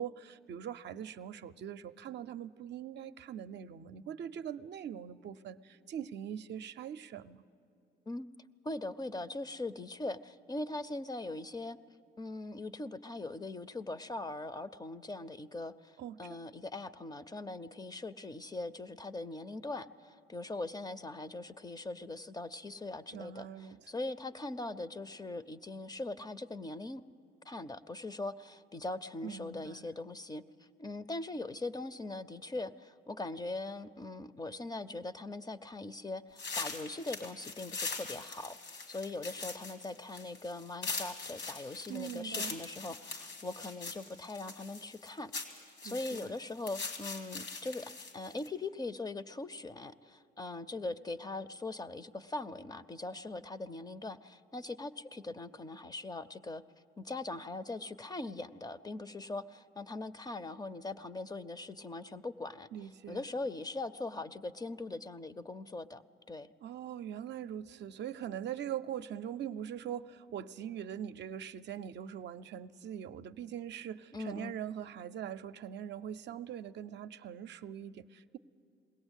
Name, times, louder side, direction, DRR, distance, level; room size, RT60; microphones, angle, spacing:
voice 1, 0.0-7.4 16.0-16.4 23.1-23.9 29.2-29.9 41.9-42.6 45.8-46.3 62.7-63.3 66.6-78.4, right 9 dB, 65° right, 10 dB, 0.5 m, -42 dB
voice 2, 8.6-11.8 12.2-27.0 27.5-30.4 30.8-56.6 57.0-62.7 63.1-66.0 66.3-66.5 74.1-74.5, left 2 dB, 20° left, 14 dB, 0.5 m, -41 dB
sound 1, 36.4-48.5, left 3 dB, 85° left, 2.3 m, -42 dB
21.5 x 17.5 x 8.1 m, 2.4 s
cardioid pair, 90°, 20 cm